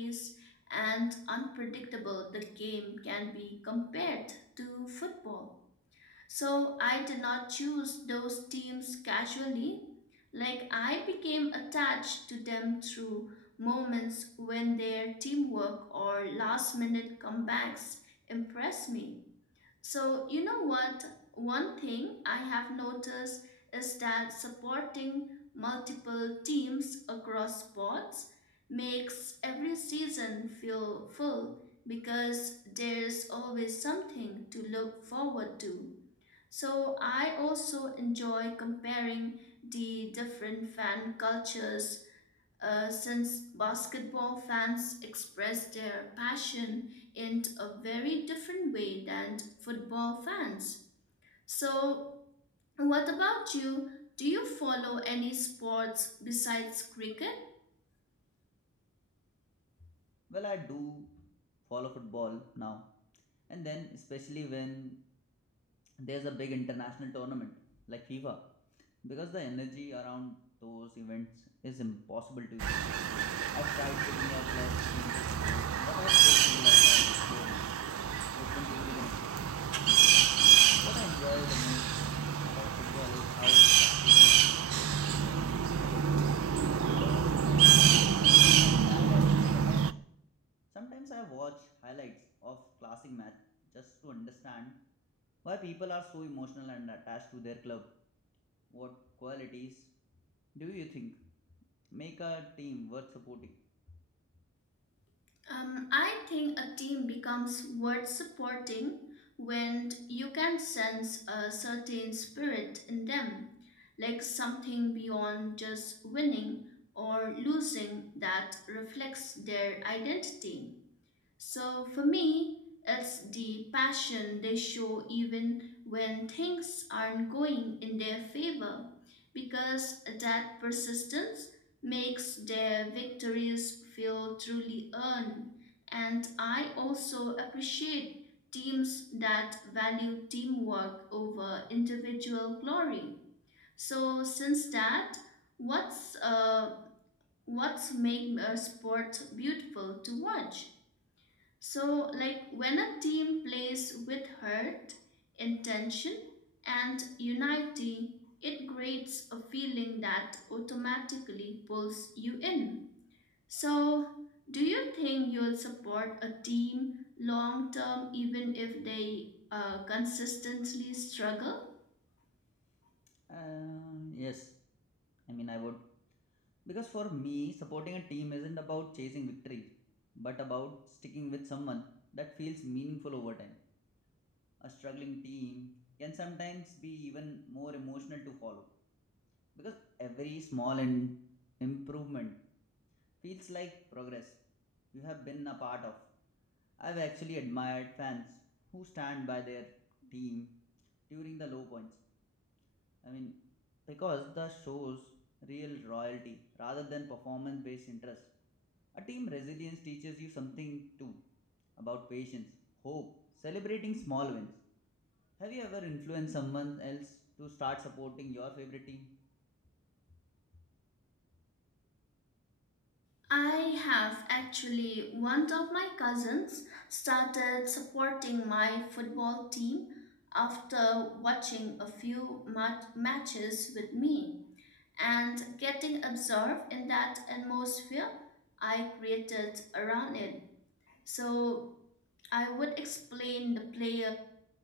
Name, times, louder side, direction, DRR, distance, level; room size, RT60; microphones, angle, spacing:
voice 1, 0.0-5.5 6.1-9.8 10.3-13.3 13.6-17.9 18.3-19.1 19.8-23.4 23.7-25.3 25.5-28.2 28.7-31.5 31.9-35.9 36.5-39.4 39.6-42.0 42.6-49.4 49.6-50.7 51.5-52.0 52.8-53.9 54.2-57.4 105.5-109.0 109.4-113.5 114.0-116.6 117.0-120.7 121.4-122.5 122.8-131.5 131.8-135.5 135.9-138.1 138.5-143.1 143.6-145.1 145.6-146.7 147.5-150.6 151.6-154.7 155.4-156.2 156.6-158.1 158.4-162.8 163.5-164.1 164.5-166.9 167.2-169.2 169.5-171.6 223.3-229.8 230.3-234.3 235.0-238.1 238.6-240.4 241.1-241.6 242.3-244.1, left 2 dB, 55° left, 3 dB, 2.6 m, -35 dB
voice 2, 60.3-61.1 61.7-62.9 63.5-65.0 66.0-67.6 67.9-68.4 69.0-72.9 73.5-77.6 78.4-79.5 80.8-82.0 82.5-84.5 85.2-85.5 85.8-86.1 86.7-87.9 88.2-90.0 90.7-93.4 93.7-94.8 95.4-97.9 98.7-99.9 100.5-101.2 101.9-103.5 173.3-174.5 175.3-175.8 176.7-179.7 180.1-183.6 184.6-185.7 186.0-188.7 189.6-191.1 191.6-192.4 193.2-194.3 194.9-196.0 196.8-198.4 198.7-199.7 200.0-200.5 201.1-202.0 203.0-203.4 203.9-205.1 205.4-208.3 208.9-211.2 211.8-212.5 212.8-213.1 213.4-214.6 215.4-219.1, left 2 dB, 35° left, 7 dB, 0.8 m, -42 dB
sound 1, 72.6-89.9, right 11 dB, 80° right, 0.5 m, -25 dB
19.5 x 8.2 x 7.0 m, 0.69 s
head